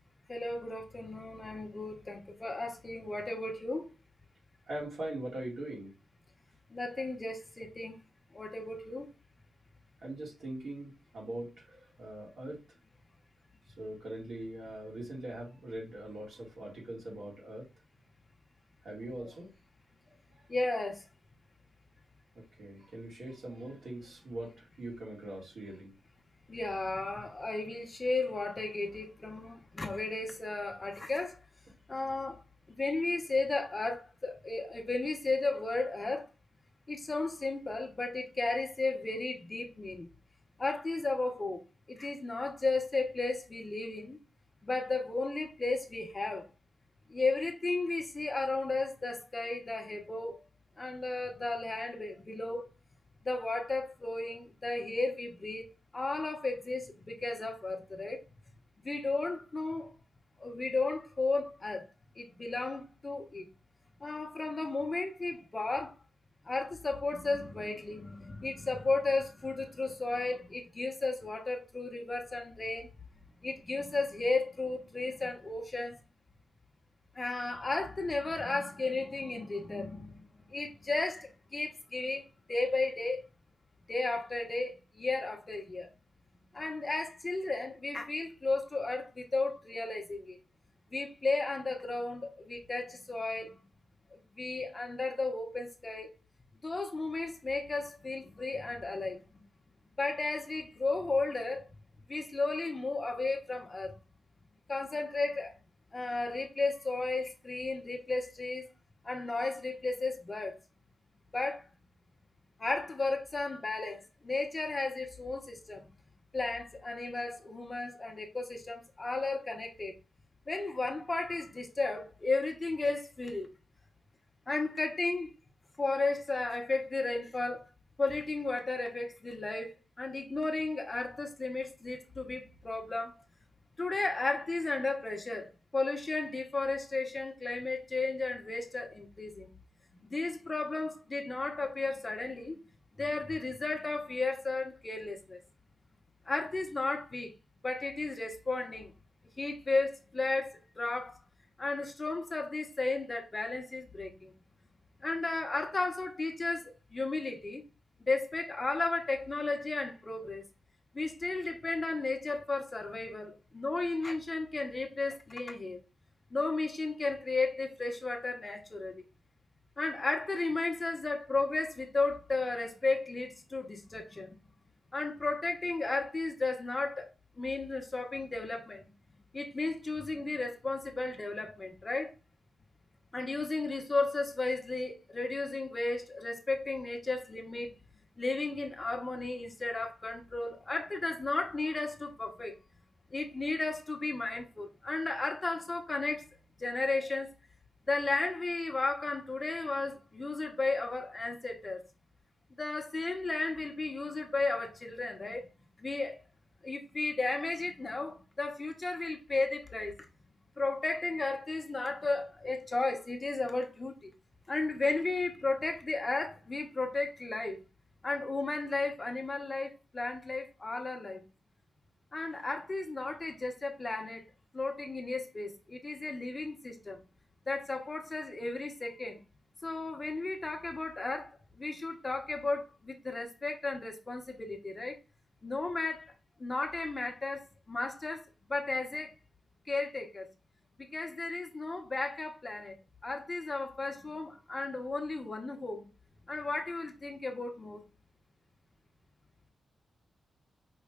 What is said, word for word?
Hello, good afternoon. I'm good. Thank you for asking. What about you? I am fine. What are you doing? Nothing, just sitting. What about you? I'm just thinking about uh, Earth. So currently, uh, recently, I have read uh, lots of articles about Earth. Have you also? Yes, Okay. Can you share some more things? What you come across really? yeah, I will share what I get it from nowadays uh, articles. Uh, when we say the earth, uh, when we say the word earth, it sounds simple, but it carries a very deep meaning. Earth is our home. It is not just a place we live in, but the only place we have. Everything we see around us, the sky, the above, and uh, the land be- below, the water flowing, the air we breathe, all of exists because of earth, right? We don't know, we don't own earth, it belongs to it. Uh, from the moment we born, earth supports us vitally. It supports us food through soil, it gives us water through rivers and rain, it gives us air through trees and oceans. Uh, Earth never asks anything in return. It just keeps giving day by day, day after day, year after year. And as children, we feel close to Earth without realizing it. We play on the ground, we touch soil, we under the open sky. Those moments make us feel free and alive. But as we grow older, we slowly move away from Earth. Concentrate, uh, replace soil, screen, replace trees, and noise replaces birds. But Earth works on balance. Nature has its own system. Plants, animals, humans, and ecosystems all are connected. When one part is disturbed, everything else feels it. And cutting forests uh, affect the rainfall, polluting water affects the life, and ignoring Earth's limits leads to be problem. Today, Earth is under pressure. Pollution, deforestation, climate change, and waste are increasing. These problems did not appear suddenly; they are the result of years and carelessness. Earth is not weak, but it is responding. Heat waves, floods, droughts, and storms are the sign that balance is breaking. And uh, Earth also teaches humility. Despite all our technology and progress, we still depend on nature for survival. No invention can replace clean air. No machine can create the fresh water naturally. And Earth reminds us that progress without uh, respect leads to destruction. And protecting Earth is, does not mean stopping development. It means choosing the responsible development, right? And using resources wisely, reducing waste, respecting nature's limit, living in harmony instead of control. Earth does not need us to perfect. It needs us to be mindful. And Earth also connects generations. The land we walk on today was used by our ancestors. The same land will be used by our children, right? We, if we damage it now, the future will pay the price. Protecting earth is not a, a choice, it is our duty. And when we protect the earth, we protect life, and human life, animal life, plant life, all our life. And Earth is not a, just a planet floating in a space. It is a living system that supports us every second. So when we talk about Earth, we should talk about with respect and responsibility, right? No mat, not a matters masters, but as a caretakers. Because there is no backup planet. Earth is our first home and only one home. And what you will think about more?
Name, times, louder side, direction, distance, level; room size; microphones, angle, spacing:
voice 1, 0.3-3.8 6.7-8.0 8.3-9.1 20.5-21.0 26.5-31.4 31.9-32.4 32.7-36.3 36.9-40.1 40.6-41.6 41.9-44.2 44.6-46.5 47.1-50.4 50.8-52.7 53.2-55.6 55.9-58.2 58.8-59.9 60.4-61.8 62.2-63.4 64.0-66.0 66.4-72.9 73.4-76.0 77.1-83.2 83.9-85.9 86.5-90.4 90.9-93.6 94.3-96.1 96.6-99.2 100.0-101.7 102.1-103.9 104.7-105.5 105.9-108.7 109.0-110.6 111.3-111.7 112.6-115.9 116.3-119.9 120.5-123.5 124.5-125.3 125.8-127.7 128.0-133.1 133.8-139.5 139.9-142.6 142.9-145.4 146.3-147.3 147.6-148.9 149.4-151.2 151.6-154.3 155.0-157.6 158.0-160.4 160.9-165.8 166.3-168.9 169.8-174.4 174.9-177.1 177.4-178.9 179.3-182.1 183.1-187.8 188.2-192.5 193.1-196.3 196.6-197.3 197.9-201.9 202.6-205.5 205.8-206.2 206.6-209.9 210.6-214.1 214.5-217.6 218.0-221.2 222.1-224.2 224.5-227.0 227.5-229.2 229.6-235.0 235.4-236.1 236.4-239.1 239.7-240.3 240.8-242.7 243.0-245.9 246.3-247.8, left 3 dB, 30° left, 1.0 m, -34 dB
voice 2, 4.7-5.9 10.0-12.6 13.8-17.7 18.8-19.5 22.6-25.9 30.8-30.9, right 1 dB, 70° right, 1.9 m, -42 dB
5.5 x 3.1 x 2.4 m
cardioid pair, 75°, 0 cm